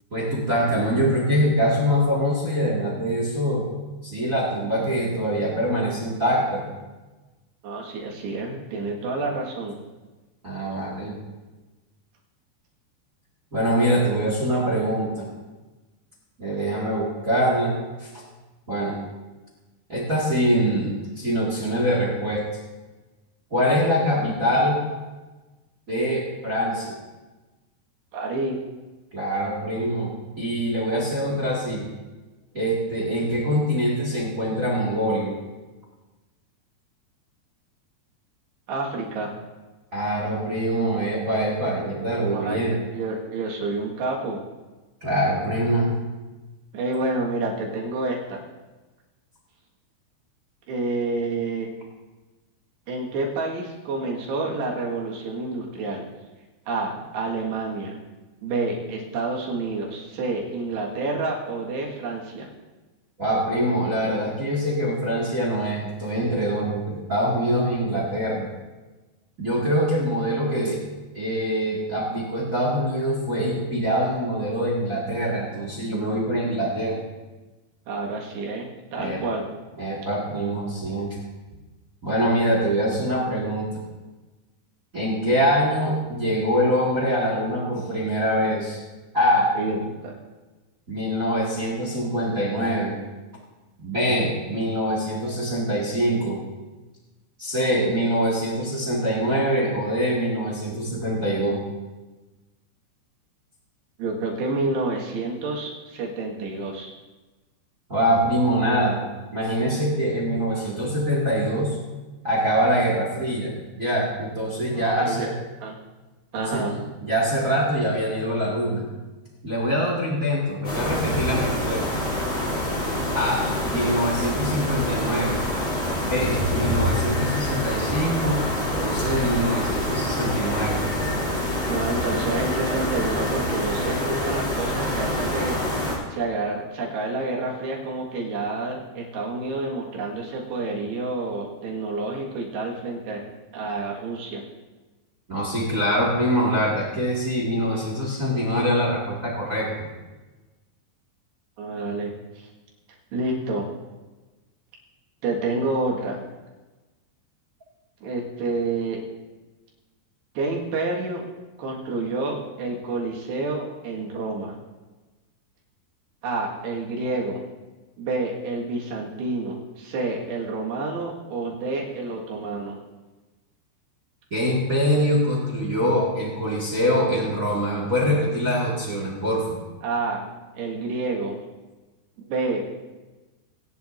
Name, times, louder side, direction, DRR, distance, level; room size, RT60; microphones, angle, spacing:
voice 1, 0.1-3.7 4.0-6.6 10.4-11.2 13.5-15.3 16.4-17.7 18.0-18.1 18.7-19.0 19.9-22.4 23.5-24.8 25.9-26.9 29.1-31.8 32.5-35.3 39.9-42.8 45.0-45.9 63.2-68.4 69.4-70.8 71.1-77.0 79.0-79.2 79.8-81.2 82.0-83.7 84.9-88.8 89.1-89.5 90.9-92.9 93.8-96.4 97.4-101.6 107.9-109.0 109.3-111.8 112.2-115.3 116.3-118.8 119.4-121.9 123.1-125.4 126.0-128.5 128.8-130.8 145.3-149.7 174.3-179.4, equal, 35° right, -3 dB, 1.2 m, -24 dB
voice 2, 7.6-9.7 24.1-24.2 28.1-28.6 38.7-39.3 42.3-44.4 46.7-48.4 50.7-51.7 52.9-56.0 56.7-58.0 58.4-62.5 77.9-79.5 89.6-90.1 104.0-106.9 114.7-115.3 115.6-115.8 116.3-116.7 131.7-135.6 136.1-143.2 143.5-144.4 151.6-152.1 152.4-152.5 153.1-153.7 155.2-156.2 158.0-159.0 160.4-161.2 161.6-164.5 166.2-167.4 168.0-172.8 179.8-180.2 180.5-181.4 182.3-182.6, right 3 dB, 75° right, -2 dB, 3.8 m, -28 dB
sound 1, 120.6-136.0, left 1 dB, 30° left, 3.2 m, -26 dB
20.0 x 10.5 x 2.6 m, 1.2 s
omnidirectional pair, 4.9 m